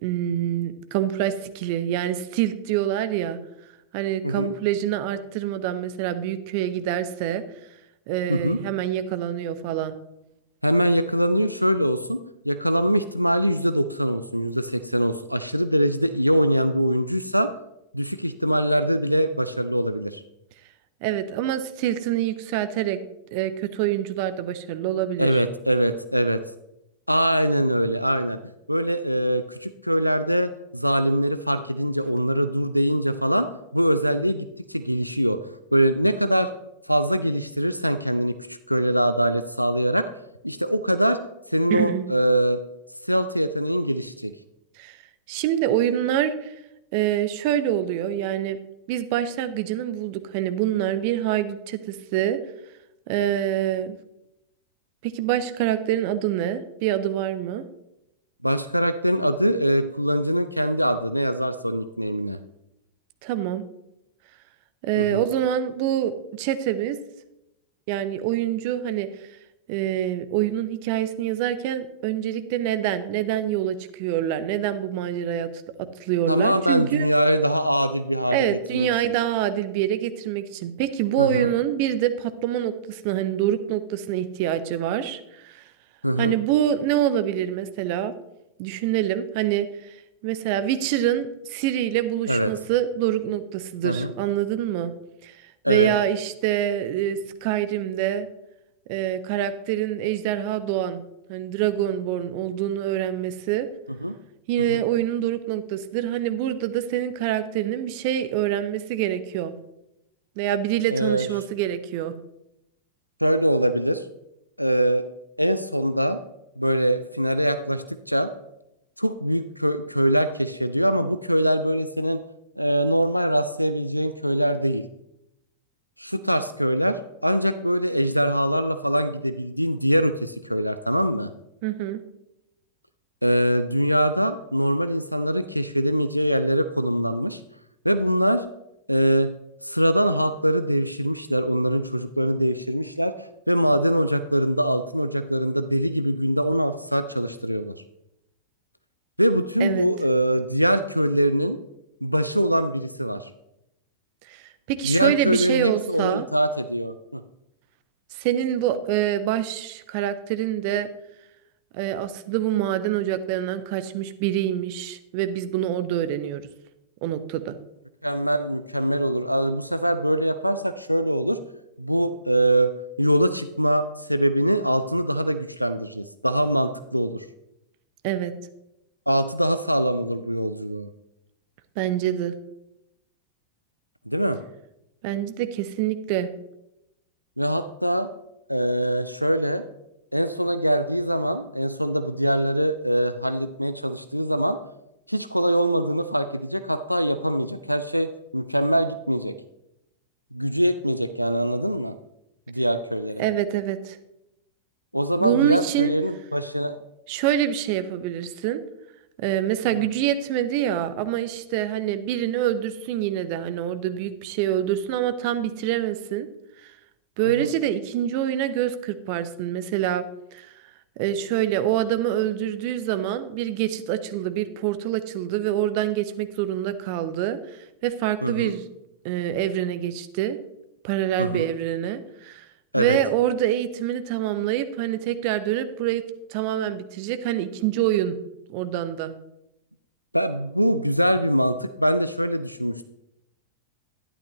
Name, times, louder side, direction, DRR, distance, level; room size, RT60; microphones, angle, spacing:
voice 1, 0.0-3.4 3.9-7.4 8.1-10.0 21.0-23.0 23.3-25.4 41.7-42.1 44.8-45.0 45.3-46.5 46.9-48.6 48.9-52.4 53.1-53.9 55.0-57.6 63.2-63.6 64.8-67.0 67.9-69.1 69.7-75.5 75.8-77.1 78.3-85.6 86.2-88.1 88.6-90.0 90.2-94.9 95.2-95.4 95.7-98.3 98.9-101.0 101.3-103.7 104.5-109.5 110.4-112.1 131.6-132.0 149.6-149.9 154.3-154.4 154.7-156.3 158.1-160.9 161.7-166.4 167.0-167.6 178.0-178.3 181.8-182.3 185.0-186.3 203.2-204.0 205.2-205.9 207.1-208.6 209.2-216.3 216.6-216.7 217.2-220.0 220.3-220.5 221.0-227.4 227.8-228.6 229.0-230.4 230.8-232.4 232.8-236.0 236.3-238.2 238.5-239.1, right 11 dB, 45° right, 11 dB, 0.8 m, -25 dB
voice 2, 10.6-12.2 12.5-17.5 17.9-20.2 25.2-26.4 27.1-28.4 28.7-33.5 33.7-35.4 35.7-36.5 36.9-40.1 40.4-41.2 41.5-42.6 43.0-44.3 58.4-62.4 65.0-65.3 76.3-78.5 78.7-78.9 81.2-81.5 86.0-86.4 92.3-92.5 93.8-94.1 95.6-95.9 104.0-104.2 104.7-104.8 110.9-111.3 113.2-114.0 114.6-115.0 115.4-116.2 116.6-118.3 119.0-122.2 122.6-124.8 126.0-131.3 133.2-137.4 137.8-138.4 138.9-139.3 139.6-143.1 143.5-147.7 149.2-151.6 152.0-153.3 154.8-157.2 168.0-171.4 171.8-172.7 173.0-177.2 179.1-180.9 184.1-184.4 187.4-188.1 188.5-189.6 190.1-194.6 195.1-199.4 200.3-201.9 202.5-203.2 204.9-206.8 209.7-209.9 217.2-217.5 228.2-228.5 231.2-231.5 232.7-233.0 240.1-242.8, equal, 90° right, 10 dB, 0.4 m, -23 dB
12.0 x 10.5 x 3.1 m, 0.86 s
figure-of-eight pair, 90°, 0 cm